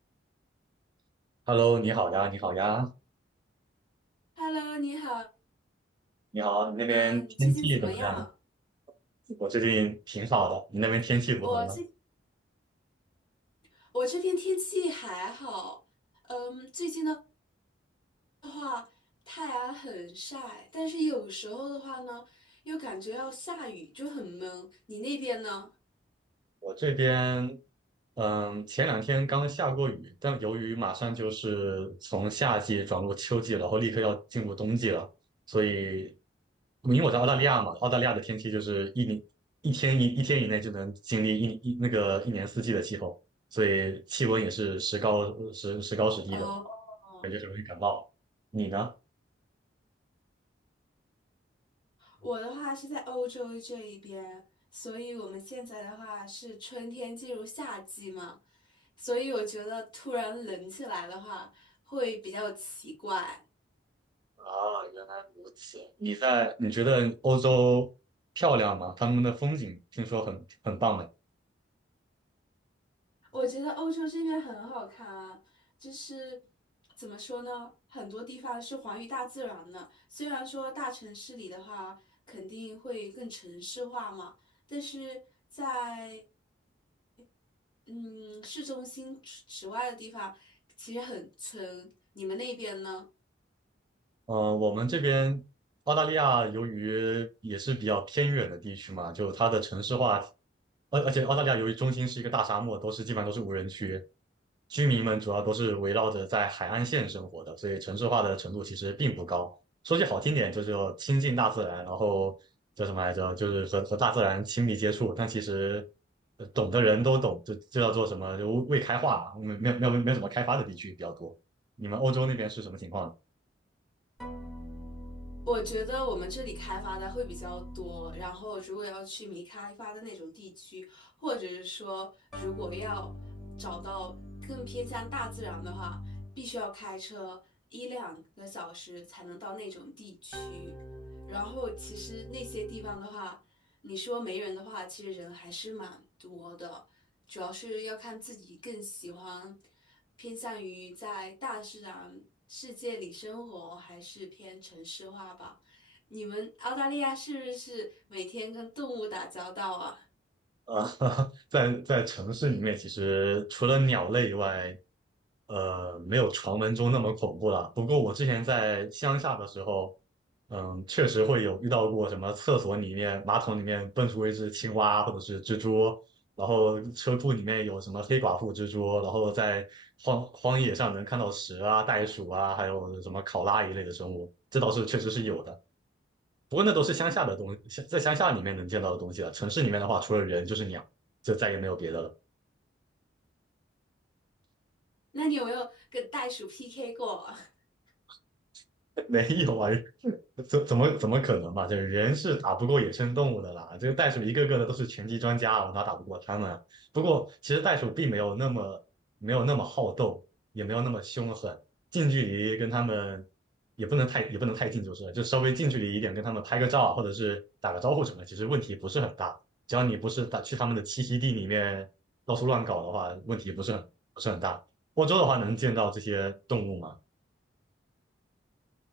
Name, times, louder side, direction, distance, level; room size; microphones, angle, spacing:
voice 1, 1.5-2.9 6.3-8.2 9.3-11.7 26.6-27.6 28.2-35.1 35.5-36.1 36.8-39.2 39.6-43.1 43.5-46.5 47.2-48.0 48.5-48.9 64.4-67.9 68.4-71.1 94.3-95.4 95.9-100.3 100.9-104.0 104.7-109.6 109.8-112.3 112.8-115.8 116.4-121.3 121.8-123.1 160.7-164.8 165.5-169.9 170.5-176.0 176.4-185.6 186.5-190.8 191.2-192.1 199.0-206.6 206.9-208.8 209.2-210.2 210.5-211.6 211.9-213.2 213.8-219.4 219.7-221.9 222.3-223.8 224.2-224.6 225.0-227.0, right 3 dB, 25° right, 0.3 m, -28 dB
voice 2, 4.4-5.3 6.9-8.3 11.1-11.8 13.8-15.8 16.3-17.2 18.4-18.9 19.3-25.7 46.3-47.3 52.0-54.4 54.7-58.4 59.0-63.4 73.3-75.4 75.8-76.4 77.0-82.0 82.3-84.3 84.7-85.2 85.5-86.2 87.9-93.1 125.5-132.1 132.3-133.1 133.6-134.1 134.4-137.4 137.7-140.8 141.3-143.4 143.8-146.8 147.3-149.6 149.9-152.2 152.5-160.0 195.1-197.5, left 1 dB, 25° left, 1.2 m, -37 dB
sound 1, 124.2-128.8 132.3-136.6 140.3-143.0, equal, ahead, 0.8 m, -43 dB
2.4 x 2.2 x 3.3 m
head